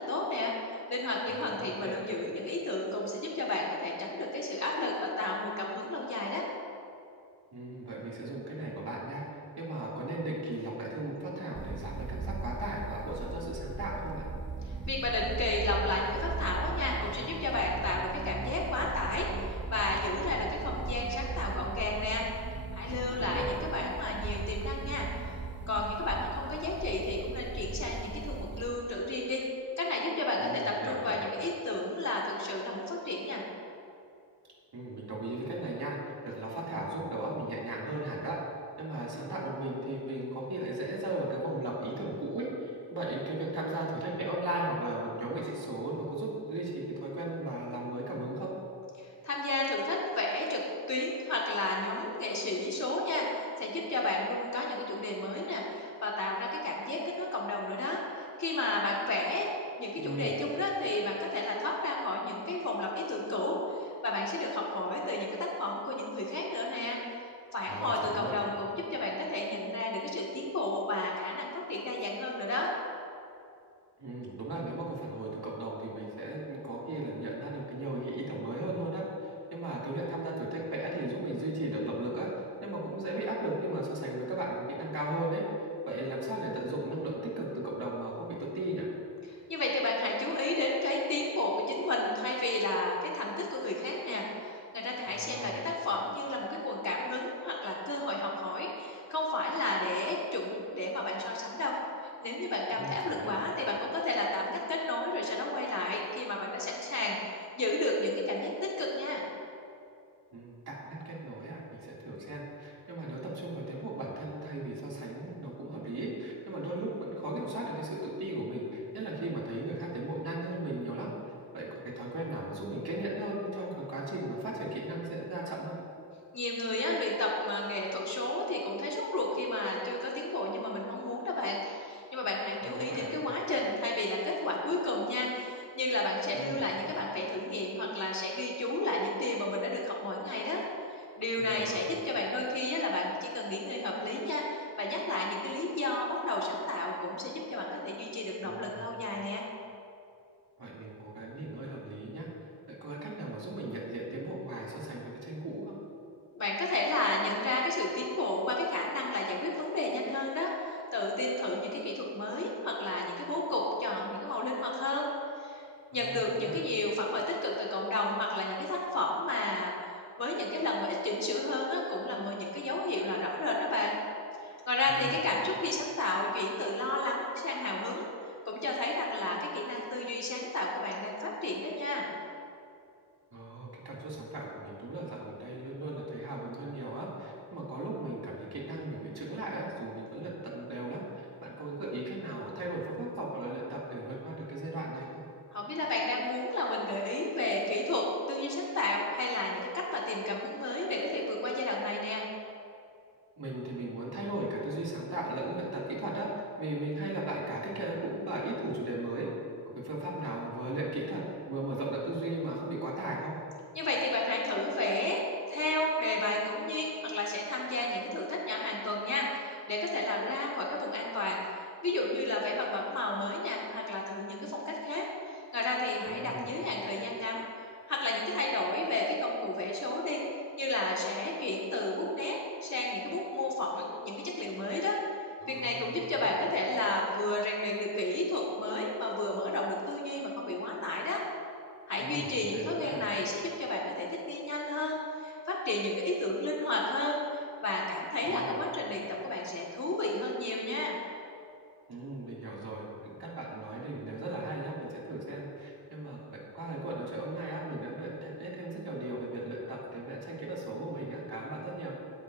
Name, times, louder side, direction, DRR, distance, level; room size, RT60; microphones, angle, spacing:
voice 1, 0.0-6.4 14.6-22.2 22.7-25.1 25.7-29.4 29.8-33.4 49.2-50.6 50.9-59.5 59.8-67.1 67.5-72.7 89.5-101.7 102.2-109.2 126.3-140.6 141.0-149.4 156.3-165.1 165.4-165.6 165.9-173.9 174.4-178.1 178.5-182.1 195.5-202.2 213.7-215.2 215.5-221.4 221.8-227.5 227.9-230.2 230.6-235.0 235.5-241.2 241.9-247.2 247.6-251.0, left 2 dB, 40° left, -3 dB, 1.9 m, -32 dB
voice 2, 1.3-2.0 7.5-9.2 9.6-14.3 22.9-23.5 30.4-31.2 34.7-36.0 36.2-38.4 38.8-48.5 60.0-60.3 67.7-68.4 74.0-82.3 82.6-85.4 85.8-88.9 95.1-95.6 102.7-103.3 110.3-121.1 121.5-125.8 132.6-133.1 136.3-136.6 141.4-141.9 148.4-148.8 150.6-152.3 152.7-155.7 165.9-166.6 174.8-175.2 183.3-195.2 203.4-206.3 206.6-209.3 209.7-213.3 226.1-226.5 235.4-236.3 242.0-243.0 248.2-248.6 251.9-261.9, right 1 dB, 65° right, -4 dB, 2.7 m, -37 dB
sound 1, 11.5-28.7, right 4 dB, 25° right, 0.6 m, -38 dB
17.5 x 9.3 x 2.7 m, 2.5 s
wide cardioid pair, 115°, 41 cm